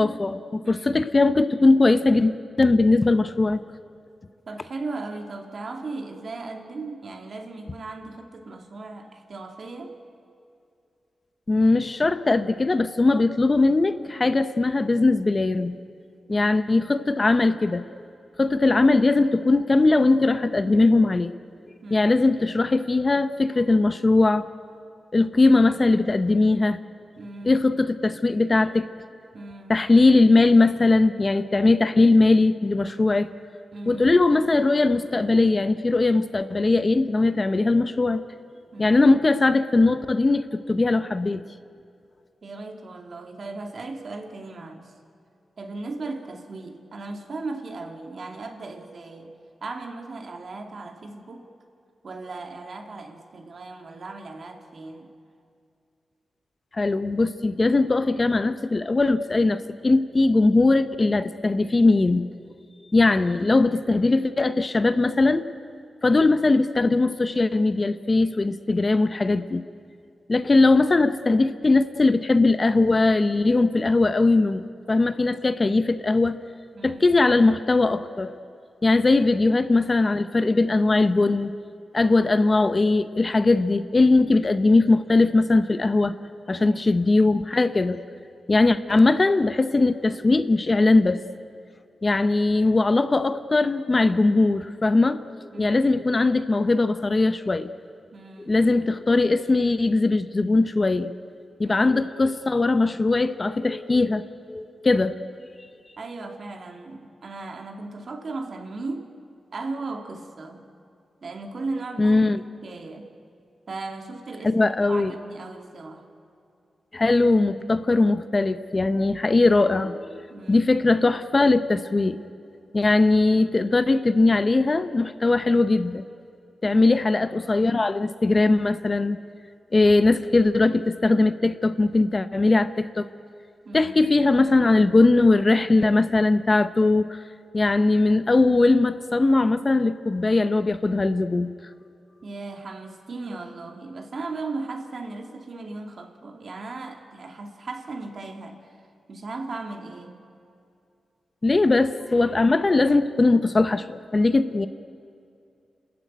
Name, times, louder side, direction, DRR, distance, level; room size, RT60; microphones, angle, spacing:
voice 1, 0.0-2.3 2.6-3.6 11.5-15.8 16.3-17.8 18.4-21.3 21.9-24.5 25.1-26.8 27.4-28.9 29.7-33.3 33.9-38.2 38.8-41.4 56.7-62.3 62.9-65.4 66.0-69.6 70.3-76.4 76.8-78.3 78.8-81.6 81.9-86.1 86.5-88.0 88.5-91.2 92.0-97.7 98.5-101.1 101.6-105.2 112.0-112.4 114.4-115.1 116.9-122.2 122.7-126.0 126.6-129.2 129.7-133.1 133.7-137.2 137.5-141.5 151.4-154.7, left 3 dB, 30° left, 11 dB, 0.8 m, -20 dB
voice 2, 0.6-1.0 4.5-10.0 16.3-16.8 21.8-22.1 27.2-27.6 29.3-29.9 33.7-34.1 38.7-39.0 42.4-44.9 45.6-49.3 49.6-51.5 52.0-55.1 76.7-77.0 86.6-87.1 95.5-95.9 98.1-98.6 101.6-102.1 106.0-109.1 109.5-110.7 111.2-112.3 112.6-113.1 113.7-116.1 120.3-120.7 126.6-127.2 133.6-133.9 142.2-148.8 149.1-150.2, right 3 dB, 55° right, 4 dB, 2.4 m, -37 dB
29.0 x 14.0 x 9.3 m, 2.5 s
wide cardioid pair, 100°, 0 cm